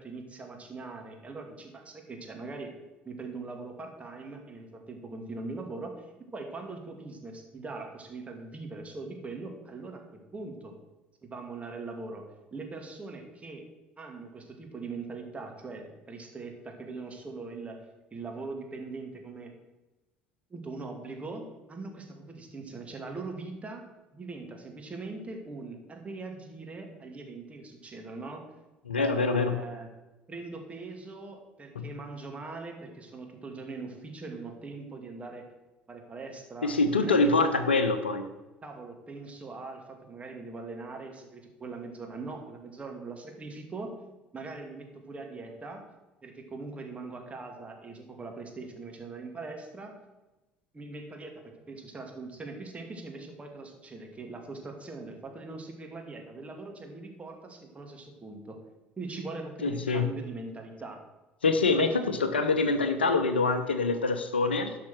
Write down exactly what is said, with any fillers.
inizia a macinare e allora dici, beh, sai che c'è, magari mi prendo un lavoro part-time e nel frattempo continuo il mio lavoro e poi quando il tuo business ti dà la possibilità di vivere solo di quello, allora a quel punto si va a mollare il lavoro. Le persone che hanno questo tipo di mentalità, cioè ristretta, che vedono solo il, il lavoro dipendente come appunto un obbligo, hanno questa proprio distinzione, cioè la loro vita diventa semplicemente un reagire agli eventi che succedono, no? Vero, vero, vero. Eh, prendo peso perché mangio male, perché sono tutto il giorno in ufficio e non ho tempo di andare a fare Sì, palestra. sì, tutto Magari riporta a quello poi. cavolo, penso al fatto che magari mi devo allenare e sacrifico quella mezz'ora. No, quella mezz'ora non la sacrifico, magari mi metto pure a dieta, perché comunque rimango a casa e gioco con la PlayStation invece di andare in palestra. Mi metto a dieta perché penso sia la soluzione più semplice, invece poi cosa succede? Che la frustrazione del fatto di non seguire la dieta, del lavoro, cioè mi riporta sempre allo stesso punto. Quindi ci vuole proprio Sì, un sì. cambio di mentalità. Sì, sì, ma infatti questo cambio di mentalità lo vedo anche nelle persone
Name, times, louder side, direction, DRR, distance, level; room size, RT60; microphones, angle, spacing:
voice 1, 0.0-2.7 3.1-10.7 11.2-12.2 12.5-13.6 14.0-17.8 18.1-19.5 20.5-23.8 24.1-28.4 29.0-29.9 30.3-35.4 35.9-36.7 37.0-37.7 38.6-43.9 44.3-45.8 46.2-49.9 50.7-58.6 59.0-61.0, right 3 dB, 25° right, 3 dB, 2.4 m, -41 dB
voice 2, 28.9-29.6 31.7-31.9 36.6-38.3 59.6-60.1 61.4-64.7, left 3 dB, 80° left, 9 dB, 0.8 m, -25 dB
11.5 x 5.9 x 6.1 m, 1.1 s
figure-of-eight pair, 60°, 6 cm